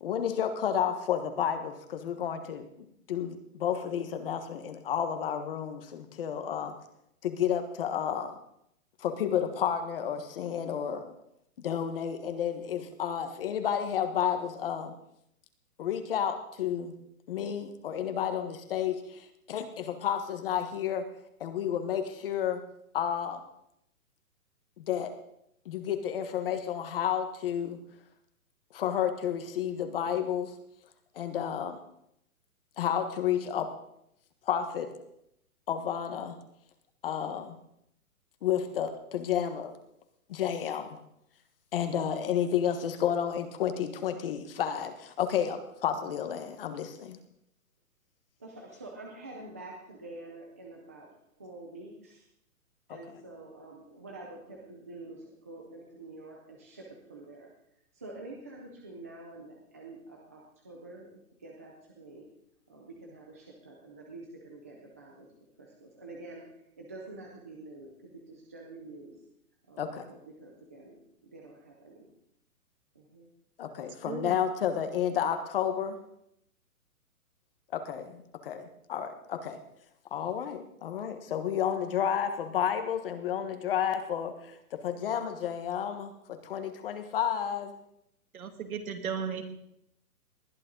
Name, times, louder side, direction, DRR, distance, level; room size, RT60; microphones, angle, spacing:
voice 1, 0.0-2.6 3.1-6.7 7.2-8.3 9.0-11.1 11.6-14.9 15.8-16.9 17.3-21.0 21.4-22.6 22.9-23.4 24.8-25.1 25.6-27.8 28.7-30.5 31.1-31.8 32.8-33.7 34.4-34.9 35.7-36.4 37.0-37.6 38.4-39.7 40.3-41.0 41.7-47.2 69.8-70.0 73.6-76.0 77.7-79.6 80.1-87.7, left 9 dB, 40° left, 8 dB, 1.4 m, -31 dB
voice 2, 48.4-52.3 52.9-57.5 57.9-61.1 61.4-62.3 62.7-65.3 65.6-69.2 69.7-72.1 72.9-73.3, right 2 dB, 10° right, -2 dB, 0.5 m, -47 dB
voice 3, 74.1-74.4 88.3-89.4, right 7 dB, 70° right, 6 dB, 2.4 m, -35 dB
20.0 x 11.5 x 3.9 m, 0.77 s
hypercardioid pair, 170°, 45 cm